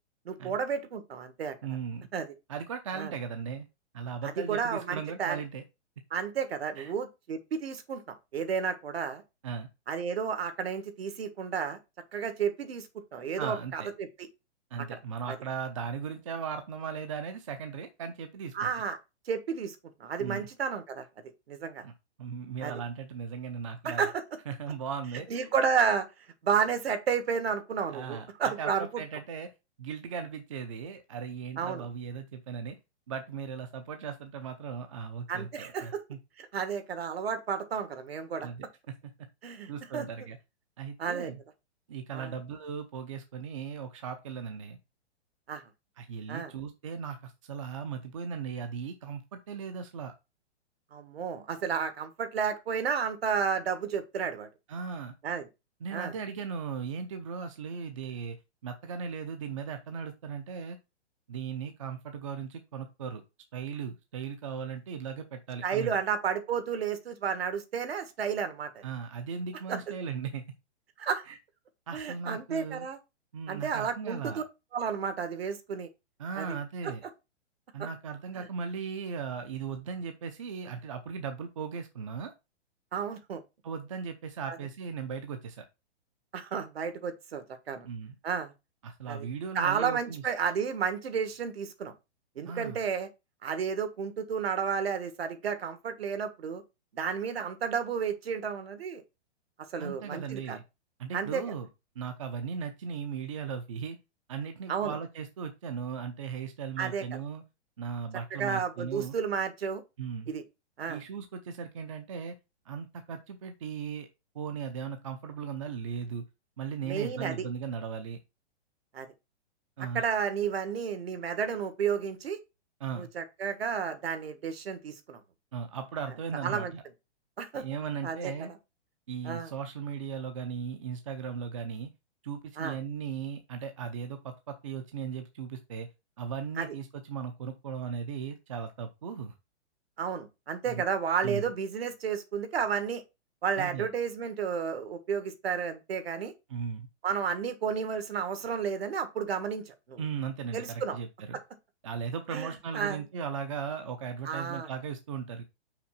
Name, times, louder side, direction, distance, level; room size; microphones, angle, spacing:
voice 1, 0.3-1.6 2.1-2.3 2.9-3.1 4.2-5.4 6.1-9.2 9.9-11.8 12.1-14.1 15.3-15.4 18.6-19.0 19.3-21.1 21.5-21.8 22.6-22.7 23.8-24.2 25.3-26.1 26.4-29.0 31.6-31.8 35.3-36.0 36.4-38.5 39.4-40.1 41.0-41.3 42.1-42.3 45.5-45.6 46.3-46.5 50.9-54.5 55.2-55.5 55.9-56.1 65.6-68.8 69.7-69.8 71.0-71.2 71.9-73.0 73.5-74.4 74.7-75.9 76.4-76.6 76.8-76.9 78.4-78.5 82.9-83.4 84.5-84.6 86.3-87.9 88.2-88.5 89.1-89.3 89.6-91.9 92.4-93.1 93.4-96.6 96.9-99.0 99.7-100.6 101.1-101.4 104.7-105.0 106.8-107.0 108.3-109.8 110.3-110.4 110.8-111.0 116.8-117.4 118.9-119.1 119.8-122.4 123.0-125.2 126.4-126.7 127.4-127.7 128.0-128.3 129.2-129.5 132.6-132.8 136.6-136.7 140.0-143.0 143.4-146.3 147.0-150.0 150.5-151.0 152.3-153.0 154.3-154.7, right 6 dB, 60° right, 1.6 m, -32 dB
voice 2, 1.6-2.1 2.5-3.7 3.9-5.6 6.8-6.9 9.4-9.7 13.4-13.9 14.7-18.7 20.2-20.5 21.8-21.9 22.2-24.1 24.5-25.5 27.9-29.5 29.8-32.8 33.1-36.2 38.4-39.1 39.7-40.4 40.8-41.4 41.9-44.8 46.0-50.1 54.7-55.1 55.8-58.4 58.6-60.8 61.3-63.2 63.5-66.0 68.8-70.4 71.3-71.4 71.9-72.9 73.3-74.4 76.2-77.0 77.7-82.3 83.6-85.6 87.9-88.2 88.8-90.2 92.5-92.8 99.8-100.6 101.0-101.7 102.0-104.0 104.3-107.4 107.8-109.2 110.0-110.3 110.9-112.3 112.7-114.1 114.3-116.2 116.6-118.2 119.8-120.0 122.8-123.1 125.5-126.8 127.5-128.5 129.1-131.9 132.2-135.9 136.2-139.3 140.7-140.8 141.2-141.5 143.6-143.9 146.5-146.9 150.0-151.4 151.8-155.4, right 6 dB, 30° right, 0.6 m, -37 dB
5.8 x 4.7 x 5.8 m
hypercardioid pair, 175°, 34 cm